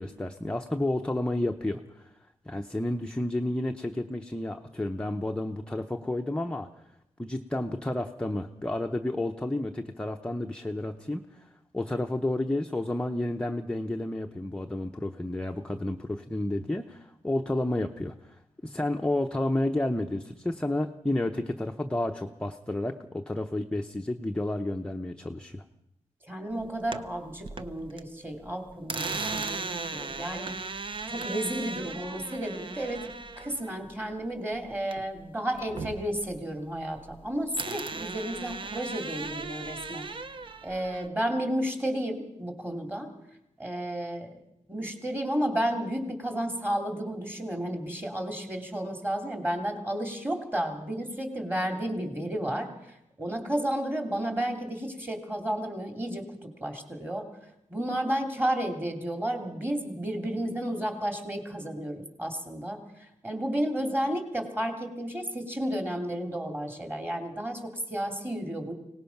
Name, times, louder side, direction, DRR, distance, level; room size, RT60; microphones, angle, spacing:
voice 1, 0.0-2.1 2.5-6.7 7.2-25.6, left 1 dB, 5° left, 3 dB, 0.7 m, -31 dB
voice 2, 26.2-33.1 33.4-40.1 40.6-43.1 43.6-44.3 44.7-52.7 53.2-57.3 57.7-62.8 63.2-68.7, right 1 dB, 15° right, 3 dB, 2.9 m, -32 dB
sound 1, 26.6-28.0 28.3-35.2 35.6-37.2 37.6-41.1, right 4 dB, 40° right, 0.8 m, -37 dB
24.0 x 18.5 x 5.9 m, 0.86 s
wide cardioid pair, 140°, 13 cm